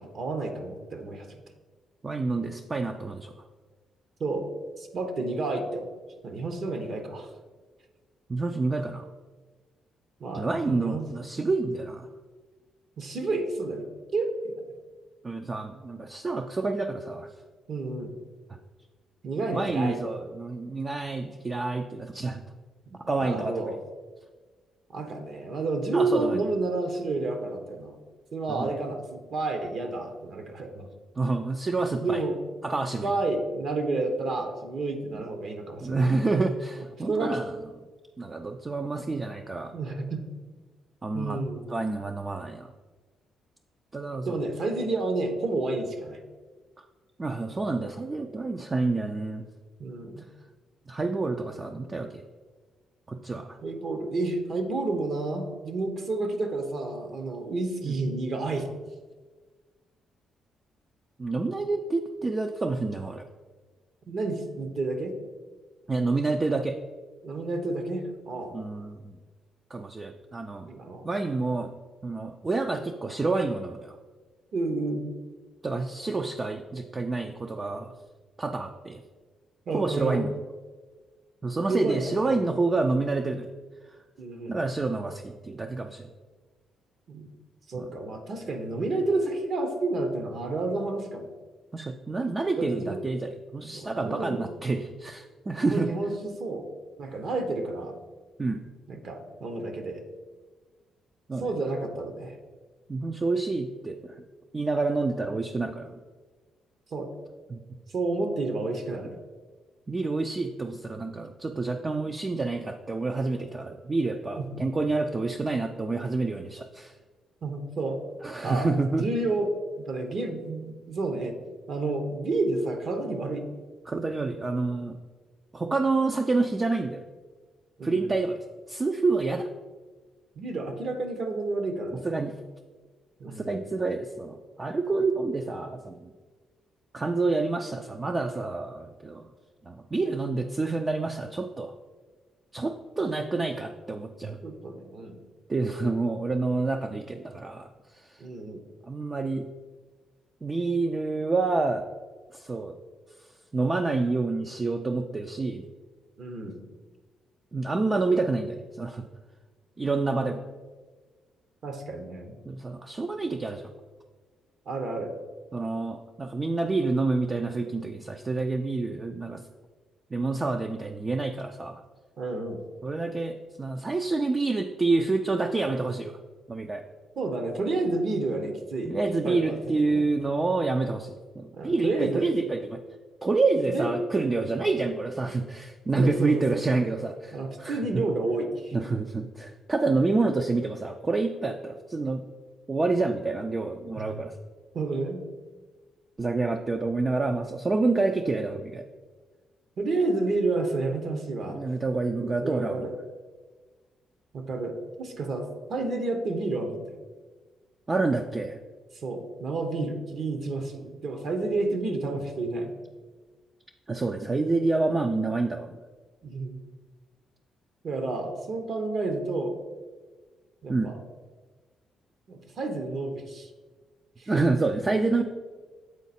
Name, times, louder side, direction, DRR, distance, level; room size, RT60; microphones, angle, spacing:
voice 1, 0.0-1.4 4.2-4.5 4.8-5.9 6.2-7.3 10.2-11.1 13.0-14.3 17.7-18.1 19.2-20.0 22.9-23.8 24.9-28.0 28.3-30.8 32.0-32.4 33.0-36.1 37.1-37.4 39.7-40.2 41.1-41.7 44.3-46.2 49.8-50.2 53.6-58.7 64.1-65.1 67.2-68.5 70.7-71.1 74.5-75.1 79.7-80.3 81.7-82.4 84.2-84.6 87.1-87.3 87.7-91.3 92.2-92.3 92.6-93.0 93.6-94.5 95.6-96.7 97.0-97.9 98.9-100.0 101.4-102.4 106.9-107.1 107.9-109.1 114.4-114.6 117.4-118.0 118.4-118.7 119.0-121.3 121.7-123.5 127.8-128.1 130.4-132.1 133.2-133.6 144.4-145.2 148.2-148.6 156.2-156.6 161.6-162.3 164.7-165.1 172.2-172.6 177.2-180.1 181.5-182.3 183.7-183.9 186.0-186.4 186.8-186.9 187.3-188.7 194.0-194.2 194.7-195.2 199.8-201.6 202.4-202.9 204.3-206.9 209.0-212.7 216.2-216.6 217.8-219.5 220.6-221.0 222.3-223.5 224.2-224.3, right 2 dB, 55° right, 6 dB, 0.9 m, -30 dB
voice 2, 2.0-3.3 8.3-9.1 10.3-12.1 15.2-17.3 19.5-22.4 23.1-23.8 25.9-26.4 28.5-28.7 31.2-32.2 32.6-33.1 35.1-35.2 35.8-37.6 38.2-39.7 41.0-41.4 41.7-42.7 43.9-44.4 46.8-46.9 47.2-49.5 50.9-52.2 53.1-53.6 57.8-57.9 61.2-63.3 65.9-66.8 68.5-69.2 69.7-70.7 71.0-71.7 72.0-74.0 75.6-77.9 78.4-79.0 79.7-80.3 81.4-83.5 84.5-86.1 87.7-87.9 91.7-95.9 98.4-98.6 101.3-101.5 102.9-104.2 104.5-105.9 107.5-107.6 109.9-116.9 118.2-119.0 123.9-125.0 125.5-127.0 127.8-128.4 128.7-129.5 131.9-132.4 133.3-136.1 136.9-139.3 139.7-141.7 142.5-144.4 145.5-148.2 148.9-149.5 150.4-151.9 152.3-152.8 153.5-155.7 157.5-159.0 159.8-160.4 162.5-163.7 165.5-169.4 170.1-171.8 172.8-176.2 176.5-176.8 178.9-182.8 183.2-188.0 188.7-192.2 192.7-194.4 196.2-198.8 201.5-202.9 207.9-208.6 213.9-215.8 220.7-220.9 224.3-225.2, right 3 dB, 30° right, 4 dB, 0.4 m, -28 dB
8.2 x 4.1 x 4.2 m, 1.4 s
cardioid pair, 90°, 0 cm